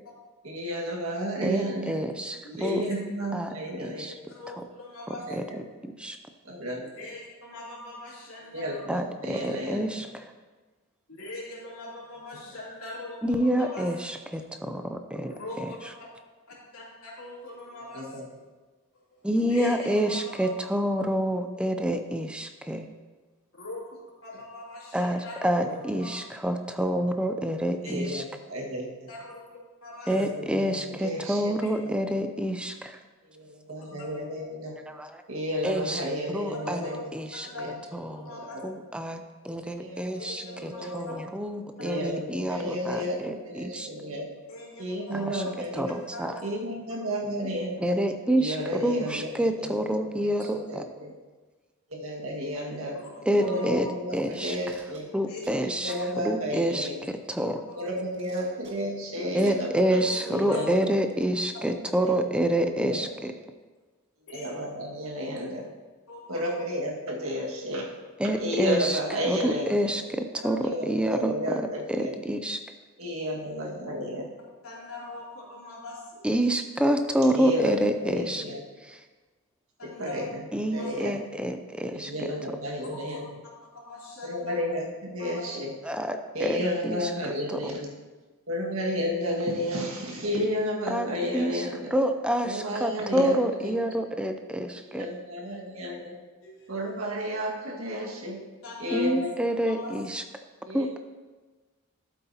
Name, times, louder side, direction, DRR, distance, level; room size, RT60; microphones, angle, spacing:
voice 1, 0.4-2.0 2.6-4.1 5.3-5.6 6.4-6.8 8.5-10.0 17.9-18.3 25.6-25.7 27.8-28.2 28.5-28.9 30.1-30.7 31.0-31.5 31.8-31.9 33.2-34.8 35.3-37.1 37.5-37.8 38.2-38.5 39.6-41.1 41.8-43.2 43.4-44.3 44.8-46.0 46.4-48.0 48.4-49.3 49.6-49.7 50.7-51.2 51.9-53.0 53.4-55.1 55.6-56.9 57.8-60.0 60.3-60.8 62.0-62.1 62.8-63.0 64.3-65.6 66.3-67.9 68.4-70.0 70.6-72.1 73.0-74.3 77.3-77.7 78.0-78.6 79.8-81.2 81.9-83.3 84.2-85.7 86.3-87.9 88.5-91.9 92.4-93.4 93.6-93.8 94.9-96.2 96.7-98.4 98.8-99.3 100.6-100.9, equal, 85° right, -1 dB, 1.8 m, -32 dB
voice 2, 1.4-2.8 3.3-3.5 3.8-4.2 4.6-4.7 5.1-5.4 5.8-6.2 8.9-10.3 13.2-15.7 19.2-22.9 24.9-28.3 30.1-33.0 34.9-35.2 35.6-37.5 37.9-38.3 38.6-43.9 45.1-46.4 47.8-50.9 53.3-54.7 55.1-57.6 59.3-63.3 68.2-72.6 76.2-78.5 78.8-79.0 80.5-82.6 85.8-87.7 90.9-95.1 98.9-100.2 100.7-101.0, right 1 dB, 5° right, 7 dB, 0.4 m, -28 dB
voice 3, 4.3-5.2 7.0-8.8 9.3-9.4 11.1-14.2 15.3-15.9 16.7-18.2 19.1-20.5 23.6-23.8 24.2-25.6 26.0-26.1 27.6-27.9 29.1-29.5 29.8-30.1 31.0-31.1 34.0-34.1 36.8-36.9 37.5-37.6 38.2-38.6 40.3-41.1 44.5-45.4 46.1-46.4 52.9-53.6 55.3-55.4 57.7-57.8 60.0-60.6 64.3-64.5 66.1-66.5 70.4-70.5 74.6-76.3 77.3-77.4 79.8-80.2 80.7-81.0 82.8-83.2 83.9-84.5 85.2-85.4 86.4-86.5 96.4-96.7 98.6-99.0 99.7-99.9, left 2 dB, 85° left, -5 dB, 3.0 m, -41 dB
Packing tape duct tape, 54.1-55.0 55.4-55.6 56.9-57.0 58.1-58.7 59.8-59.9, right 3 dB, 55° right, 1.9 m, -53 dB
12.5 x 8.0 x 2.9 m, 1.3 s
head